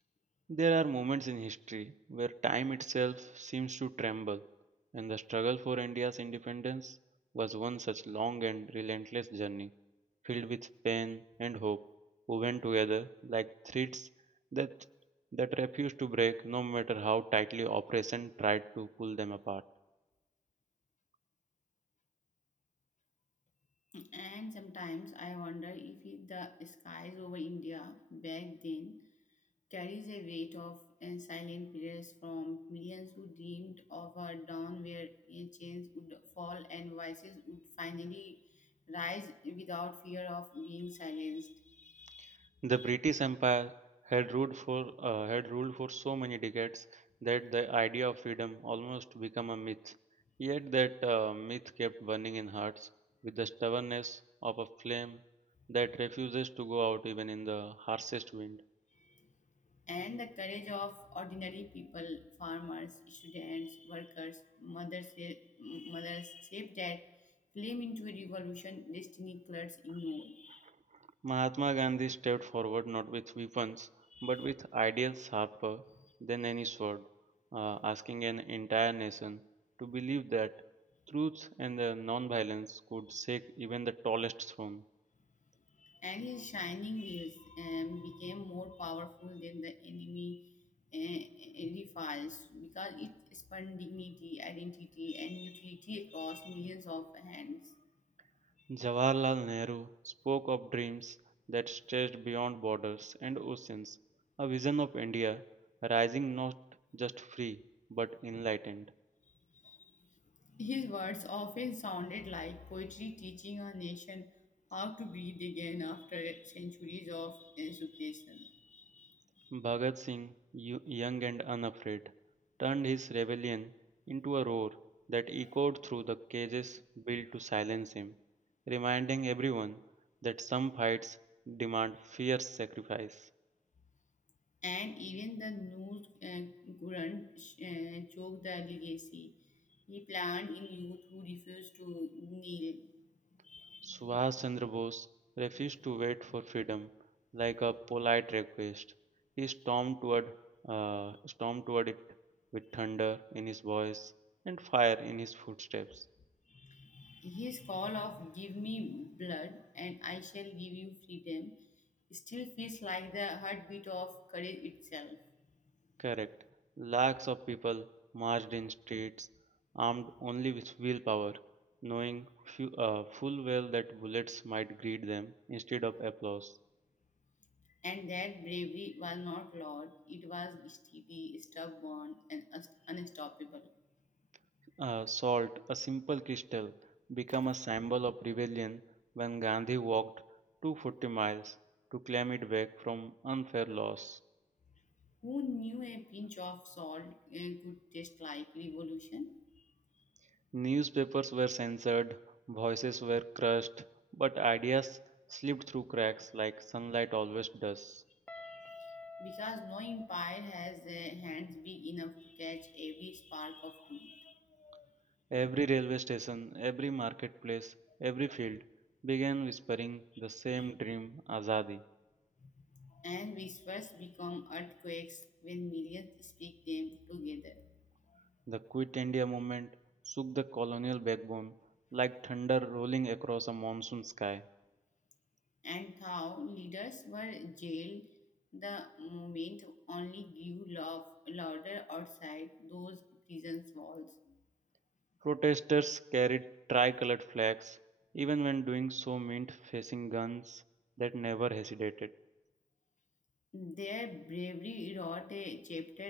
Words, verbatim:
There are moments in history where time itself seems to tremble, and the struggle for India's independence was one such long and relentless journey, filled with pain and hope, woven together like threads that, that refused to break no matter how tightly oppression tried to pull them apart. And sometimes I wonder if it- the skies over India back then carries a weight of uh, silent prayers from millions who dreamed of a dawn where uh, chains would fall and voices would finally rise without fear of being silenced. The British Empire had ruled for uh, had ruled for so many decades that the idea of freedom almost became a myth. Yet that uh, myth kept burning in hearts with the stubbornness of a flame that refuses to go out even in the harshest wind. And the courage of ordinary people, farmers, students, workers, mothers, mothers shaped that flame into a revolution destiny clerks ignored. Mahatma Gandhi stepped forward not with weapons but with ideals sharper than any sword, uh, asking an entire nation to believe that truth and uh, non-violence could shake even the tallest throne. And his shining wheels um, became more powerful than the enemy uh, rifles because it spun dignity, identity, and utility across millions of hands. Jawaharlal Nehru spoke of dreams that stretched beyond borders and oceans, a vision of India rising not just free but enlightened. His words often sounded like poetry teaching a nation how to breathe again after centuries of uh, suppression. Bhagat Singh, yo- young and unafraid, turned his rebellion into a roar that echoed through the cages built to silence him, reminding everyone that some fights demand fierce sacrifice. And even the news uh, couldn't uh, choke the legacy he planned in youth who refused to kneel. Subhash Chandra Bose refused to wait for freedom like a polite request. He stormed toward, uh, stormed toward it with thunder in his voice and fire in his footsteps. His call of "Give me blood and I shall give you freedom" still feels like the heartbeat of courage itself. Correct. Lakhs of people marched in streets, armed only with willpower, knowing fu- uh, full well that bullets might greet them instead of applause. And that bravery was not loud, it was steady, stubborn, and unst- unstoppable. Uh, salt, a simple crystal, became a symbol of rebellion when Gandhi walked two hundred forty miles to claim it back from unfair loss. Who knew a pinch of salt uh, could taste like revolution? Newspapers were censored, voices were crushed, but ideas slipped through cracks like sunlight always does. Because no empire has uh, hands big enough to catch every spark of truth. Every railway station, every marketplace, every field began whispering the same dream Azadi. And whispers become earthquakes when millions speak them together. The Quit India movement shook the colonial backbone like thunder rolling across a monsoon sky. And how leaders were jailed, the movement only grew love, louder outside those prison walls. Protesters carried tricolored flags, even when doing so meant facing guns that never hesitated. Their bravery wrote a chapter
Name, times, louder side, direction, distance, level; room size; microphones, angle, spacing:
voice 1, 0.5-4.5 4.9-7.0 7.3-9.7 10.2-11.9 12.3-14.1 14.5-14.8 15.3-19.6 42.6-43.7 44.0-50.0 50.4-52.9 53.2-55.2 55.7-58.6 71.2-73.9 74.2-75.8 76.2-77.0 77.5-79.4 79.8-80.6 81.1-84.8 98.7-101.2 101.5-104.0 104.4-105.4 105.8-106.6 106.9-107.6 107.9-108.9 119.5-122.0 122.6-123.7 124.1-124.8 125.1-126.8 127.0-128.1 128.7-129.8 130.2-131.2 131.5-133.3 143.8-145.1 145.4-146.9 147.3-148.8 149.4-150.4 150.6-152.0 152.5-154.1 154.5-156.0 166.0-166.3 166.8-167.9 168.1-169.3 169.7-171.4 171.8-176.6 184.8-186.7 187.1-188.8 189.2-190.2 190.6-191.6 191.9-194.2 200.5-202.2 202.5-203.8 204.1-205.0 205.3-208.0 215.3-217.7 218.0-218.6 219.0-221.8 228.5-229.7 230.1-231.5 231.9-234.4 245.2-247.8 248.1-250.6 251.0-252.1, right 5 dB, 75° right, 0.6 m, -35 dB
voice 2, 23.9-29.1 29.7-42.5 42.8-42.9 58.9-59.3 59.9-67.0 67.5-70.7 74.1-74.5 83.1-83.2 85.8-90.4 90.9-97.8 98.8-98.9 109.6-110.0 110.5-114.3 114.7-119.6 134.6-139.3 139.9-142.9 143.4-144.2 145.6-145.7 156.5-161.6 162.1-165.2 177.8-183.7 187.3-187.4 195.2-199.4 208.4-214.9 218.3-218.4 220.5-220.7 222.4-227.6 228.1-228.2 235.6-238.1 238.5-244.4 253.5-256.0, left 3 dB, 80° left, 1.1 m, -43 dB
Guitar, 208.3-211.1, left 3 dB, 15° left, 1.9 m, -50 dB
26.5 x 20.0 x 5.4 m
wide cardioid pair, 60°, 12 cm